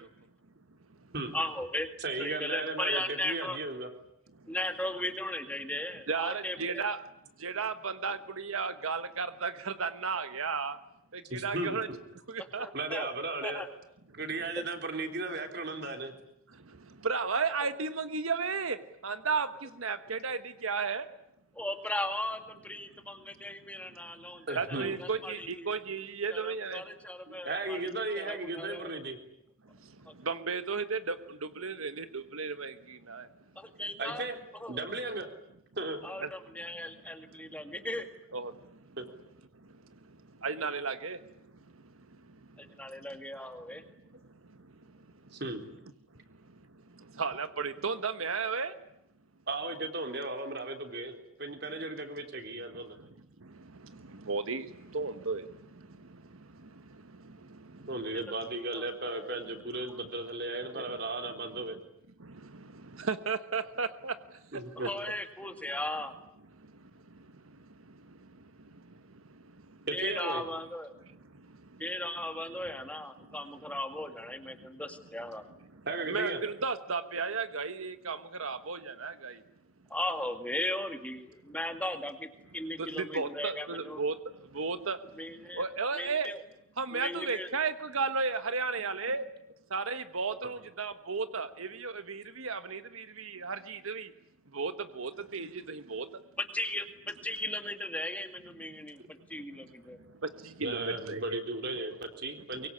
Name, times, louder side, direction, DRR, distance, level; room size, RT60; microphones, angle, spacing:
voice 1, 1.3-1.9 2.2-3.6 4.5-6.8 12.6-13.1 13.4-13.7 14.6-14.7 21.5-25.7 26.3-28.9 30.1-30.2 33.6-34.3 34.5-34.8 36.0-38.1 42.6-43.8 58.5-59.4 60.7-60.9 64.8-66.1 69.9-70.9 71.8-75.4 79.9-84.0 85.2-85.7 86.0-86.4 86.9-87.5 96.4-100.0, left 1 dB, 5° left, 6 dB, 2.0 m, -37 dB
voice 2, 2.0-3.9 11.3-12.0 12.7-13.6 14.2-16.1 24.5-25.0 27.3-29.2 34.0-34.4 34.7-35.3 35.8-36.0 39.0-39.1 45.3-45.6 49.5-53.0 57.8-61.8 64.5-64.9 69.9-70.4 75.9-76.4 100.6-102.7, right 2 dB, 50° right, 5 dB, 3.8 m, -36 dB
voice 3, 6.1-7.0 7.4-10.8 11.1-11.9 12.3-12.7 17.0-18.8 19.0-19.5 19.8-21.0 24.5-26.8 30.2-31.1 31.4-33.3 36.2-36.3 38.3-38.5 40.4-41.2 47.2-48.7 54.3-54.7 54.9-55.4 63.0-64.1 64.8-64.9 76.1-79.4 82.8-84.1 84.5-85.0 85.5-86.3 86.8-89.2 89.7-94.1 94.5-96.0 100.4-101.4, right 4 dB, 80° right, 10 dB, 1.3 m, -33 dB
24.0 x 23.5 x 9.9 m, 0.78 s
head